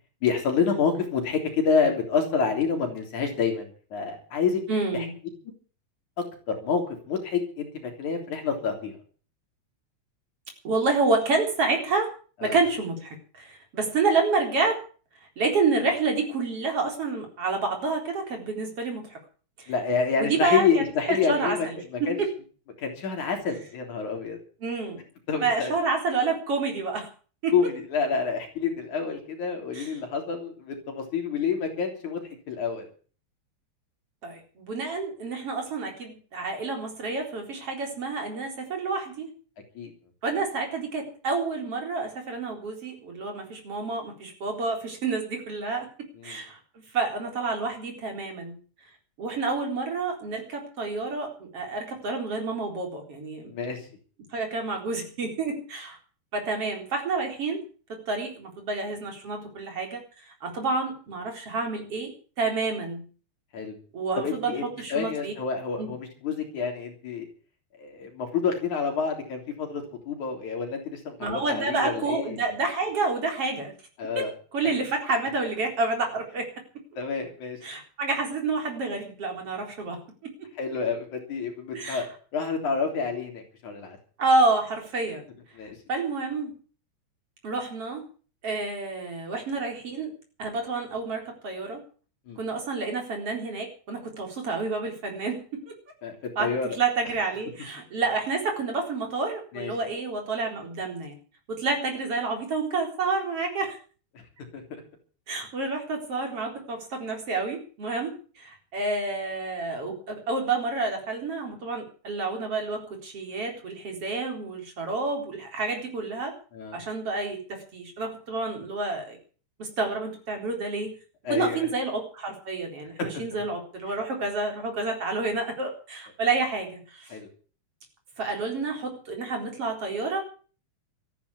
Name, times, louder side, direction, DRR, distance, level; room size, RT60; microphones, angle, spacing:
voice 1, 0.2-4.6 4.9-5.1 6.5-9.0 12.4-12.6 19.7-21.7 21.9-22.2 22.8-24.4 25.3-25.7 27.5-32.2 32.5-32.9 39.8-39.9 46.2-46.4 53.5-53.8 63.5-63.7 64.2-67.3 67.8-72.4 74.0-74.3 74.6-74.8 77.0-77.6 80.6-82.0 82.3-84.0 85.6-85.8 92.3-92.4 96.0-96.8 99.5-99.7 104.5-104.8 116.5-116.8 121.3-121.7 123.0-123.1 127.1-127.3, left 5 dB, 80° left, 3 dB, 4.9 m, -28 dB
voice 2, 4.7-5.2 10.6-12.1 12.4-14.8 15.4-19.2 19.6-19.7 20.2-22.3 24.6-25.0 25.4-27.1 27.4-27.5 29.7-30.0 34.2-39.3 40.2-45.9 46.2-46.6 46.9-48.6 49.2-53.5 54.3-56.0 56.3-57.6 57.9-63.0 63.9-65.3 65.8-65.9 71.2-73.7 74.1-76.5 77.6-80.0 81.7-82.1 84.2-85.2 85.9-86.5 87.4-88.1 88.4-90.1 90.4-91.8 92.4-95.6 96.4-101.1 101.5-103.8 105.3-116.3 116.7-119.2 119.6-120.9 121.3-127.1 128.2-130.2, right 3 dB, 50° right, 2 dB, 5.0 m, -29 dB
14.0 x 10.5 x 8.3 m, 0.41 s
omnidirectional pair, 3.4 m